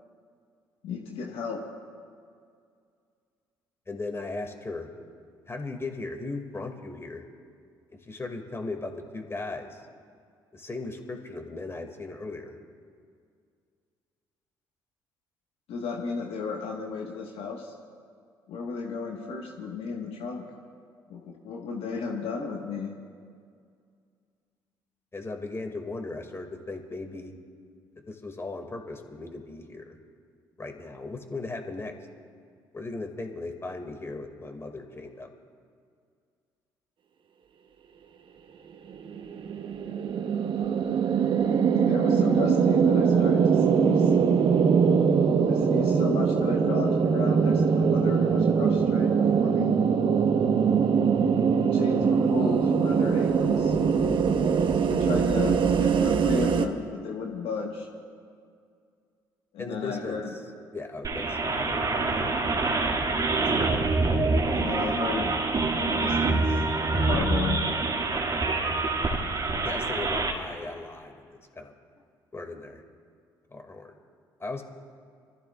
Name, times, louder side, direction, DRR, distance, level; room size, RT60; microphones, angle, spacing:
voice 1, 0.8-1.6 15.7-17.7 18.5-20.4 21.1-22.9 41.7-44.1 45.5-49.7 51.6-53.7 54.8-57.9 59.5-60.3 63.3-63.8 64.5-65.3 65.7-66.6 66.9-67.6, left 4 dB, 70° left, 0 dB, 1.5 m, -34 dB
voice 2, 3.9-4.9 5.5-7.3 7.9-9.8 10.5-12.6 25.1-27.3 28.1-30.0 30.6-31.9 32.7-35.3 59.6-60.2 60.7-62.7 69.6-71.7 72.3-72.8 73.5-73.9 74.4-74.6, left 3 dB, 25° left, 4 dB, 2.2 m, -37 dB
sound 1, 38.9-56.7, right 6 dB, 55° right, 1.0 m, -22 dB
sound 2, 61.0-70.3, right 3 dB, 40° right, 2.1 m, -26 dB
26.0 x 14.5 x 2.4 m, 2.2 s
hypercardioid pair, 55°, 10 cm